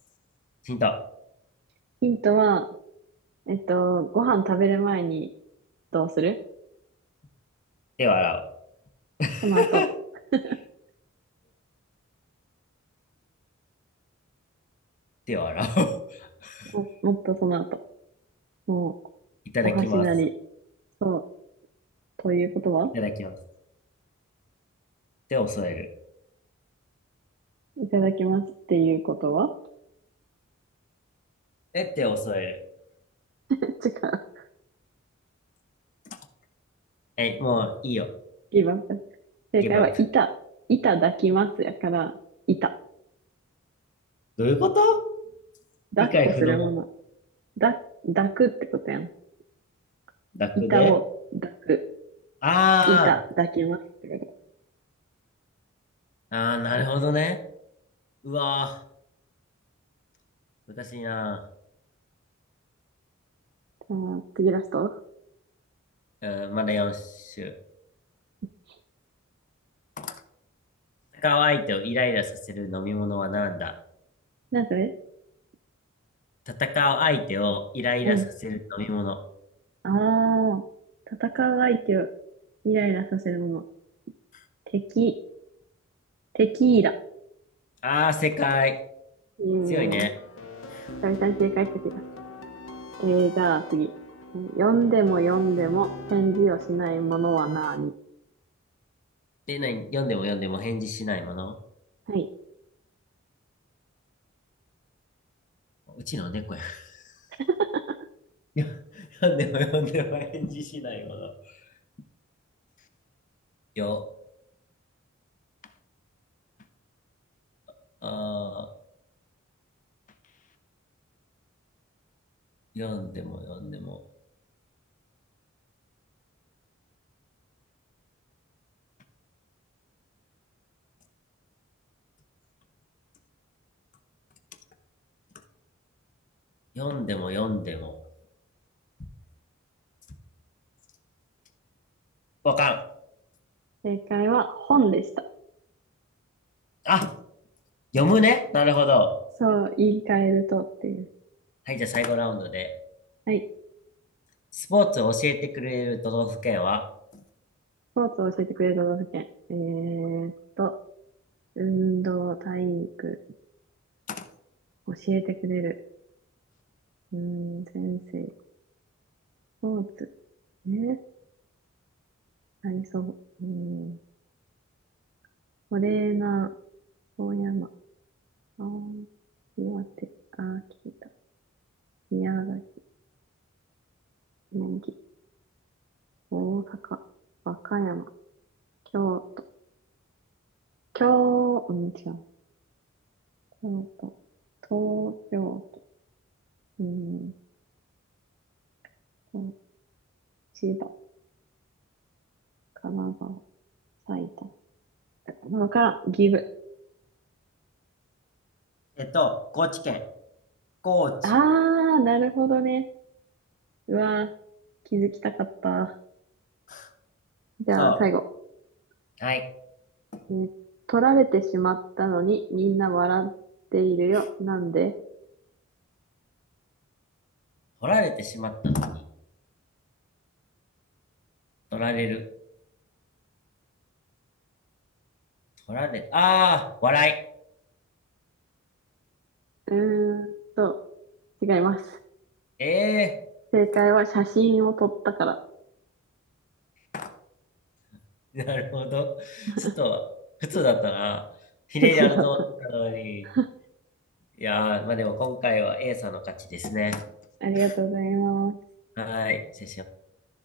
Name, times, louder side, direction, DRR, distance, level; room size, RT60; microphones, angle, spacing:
voice 1, 0.7-1.0 8.0-8.4 9.2-9.9 15.3-16.0 16.4-16.7 19.5-20.1 22.9-23.3 25.3-25.9 31.7-32.6 37.2-38.1 39.6-39.8 44.4-45.0 46.0-46.7 50.3-50.9 52.4-53.1 56.3-57.4 58.2-58.8 60.7-61.4 66.2-67.5 70.0-70.1 71.2-73.7 76.5-79.2 87.8-88.8 89.7-90.1 90.7-90.9 99.5-101.6 105.9-106.8 108.6-111.3 113.8-114.1 118.0-118.7 122.8-124.0 136.8-137.9 142.4-142.8 146.8-147.1 147.9-149.1 151.7-152.7 154.5-156.8 164.1-164.2 209.0-210.0 210.8-211.4 216.7-216.9 217.8-218.0 219.2-219.4 224.1-224.2 227.8-229.0 231.7-232.2 235.7-237.2 242.6-243.1 246.9-247.1 248.3-250.0 250.4-251.2 251.7-253.2 254.4-257.0 257.6-257.7 259.0-259.8, left 3 dB, 40° left, 8 dB, 0.8 m, -25 dB
voice 2, 2.0-2.7 3.5-5.3 5.9-6.4 9.4-9.8 10.3-10.6 16.7-17.7 18.7-18.9 19.6-20.3 21.0-21.2 22.2-22.9 27.8-29.5 33.6-34.2 38.5-39.0 39.5-40.3 40.7-42.1 42.5-42.7 45.9-46.8 47.6-47.7 48.0-48.5 48.8-49.1 50.6-51.0 51.3-51.8 52.9-54.3 63.9-64.9 74.5-74.9 78.0-78.3 79.8-80.6 81.1-82.1 82.6-83.6 84.7-85.1 86.3-86.9 89.4-90.1 91.0-91.7 93.0-93.9 94.3-97.9 102.1-102.3 107.9-108.0 143.8-145.1 149.4-151.1 153.3-153.4 158.0-159.2 159.5-160.7 161.6-163.2 164.9-165.7 167.1-168.3 169.6-170.1 170.7-171.0 172.6-173.1 173.4-174.0 175.7-176.5 177.2-177.7 178.6-179.1 179.6-179.9 180.4-180.6 182.1-182.6 184.5-184.8 186.3-186.8 187.5-188.0 188.9-189.2 190.9-192.2 193.6-194.1 194.7-195.6 196.8-197.3 199.3-199.5 200.6-200.9 202.8-203.4 204.1-204.3 205.4-206.4 211.2-212.8 213.9-214.3 214.9-215.9 217.7-218.2 220.3-220.5 220.9-223.3 223.7-224.9 239.7-240.7 241.4-242.0 243.5-245.4 249.5-249.7 251.8-252.3 253.2-253.5 257.4-258.6, right 5 dB, 50° right, 11 dB, 0.4 m, -24 dB
sound 1, 89.6-97.8, left 2 dB, 70° left, 0.9 m, -41 dB
14.0 x 6.9 x 2.6 m, 0.76 s
head